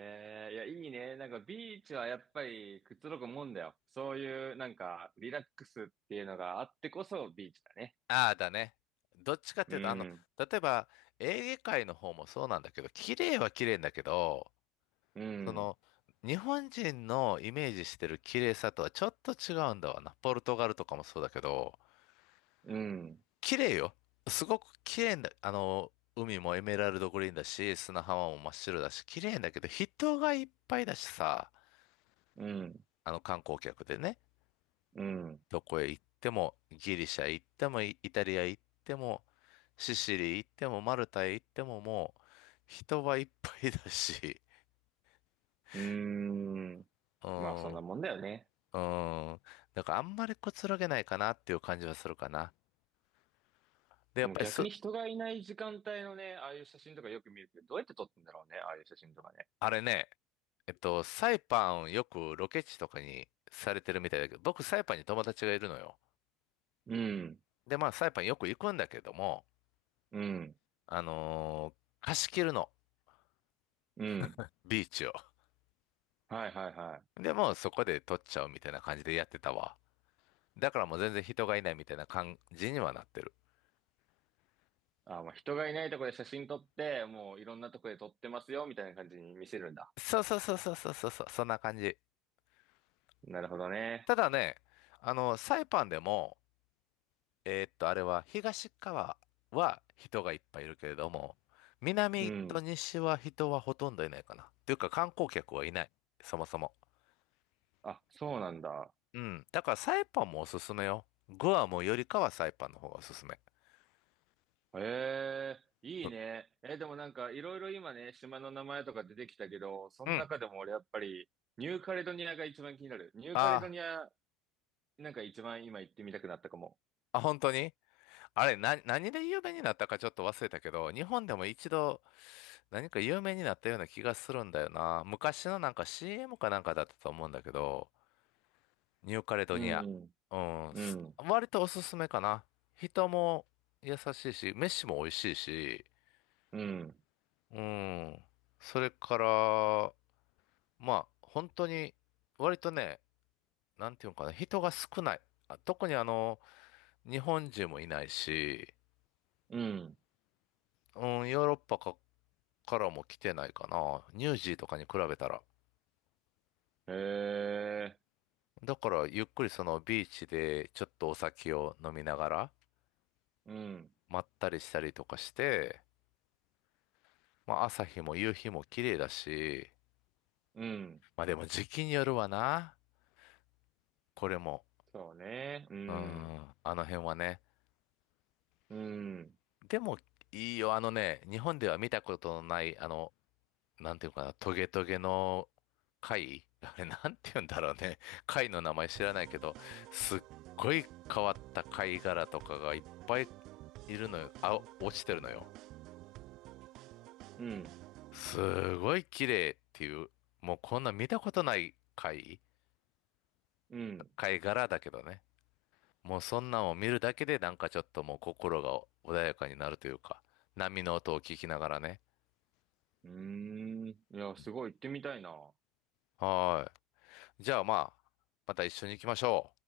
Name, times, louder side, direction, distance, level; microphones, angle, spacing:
voice 1, 0.0-7.9 9.7-10.2 15.2-15.7 22.6-23.2 32.4-32.8 34.9-35.4 45.7-46.8 47.4-48.4 54.2-59.4 66.9-67.4 70.1-70.5 74.0-74.4 76.3-77.0 85.1-89.9 93.2-94.1 102.2-102.6 107.8-108.9 114.7-121.2 121.6-124.1 125.0-126.7 139.5-140.1 140.7-141.1 146.5-147.0 159.5-160.0 166.9-168.0 173.5-173.9 180.5-181.0 184.9-186.3 188.7-189.3 207.4-207.7 213.7-214.1 223.0-225.5, right 6 dB, 30° right, 0.4 m, -41 dB
voice 2, 8.1-8.7 9.2-10.0 10.5-10.8 11.2-14.4 15.5-15.7 16.2-21.7 23.4-23.9 24.3-24.6 24.9-25.9 26.2-31.5 33.1-34.1 35.5-36.0 36.2-38.6 38.9-39.2 39.8-44.3 45.7-45.9 47.2-47.8 48.7-52.5 54.2-54.7 59.6-60.1 60.8-63.2 63.5-65.9 67.7-69.4 70.9-71.7 72.0-72.7 74.7-75.2 77.2-79.7 80.6-83.3 90.0-91.9 94.1-94.5 95.0-96.3 97.5-99.1 99.5-101.3 101.8-105.9 106.2-106.7 109.1-111.0 111.3-113.4 120.1-120.2 123.3-123.6 127.1-127.7 128.1-137.8 139.0-139.8 140.3-140.9 141.2-142.4 142.8-143.4 143.8-145.8 147.5-148.2 148.6-149.9 150.8-151.0 151.3-151.9 152.4-153.0 153.8-155.2 155.7-156.7 157.1-158.7 161.0-161.9 162.7-165.4 168.6-172.5 174.1-175.8 177.5-179.7 181.2-182.7 183.2-183.3 184.2-184.6 185.9-187.4 189.7-190.0 190.3-193.1 193.8-195.5 196.0-200.2 200.6-202.8 203.1-203.3 203.9-205.5 208.1-210.1 210.4-211.7 212.0-212.4 214.2-215.2 216.0-220.2 220.6-222.0 226.2-226.7 227.1-227.9 228.5-229.5, left 28 dB, 70° left, 0.5 m, -35 dB
sound 1, 199.0-208.5, right 18 dB, 60° right, 1.2 m, -52 dB
supercardioid pair, 95°, 0 cm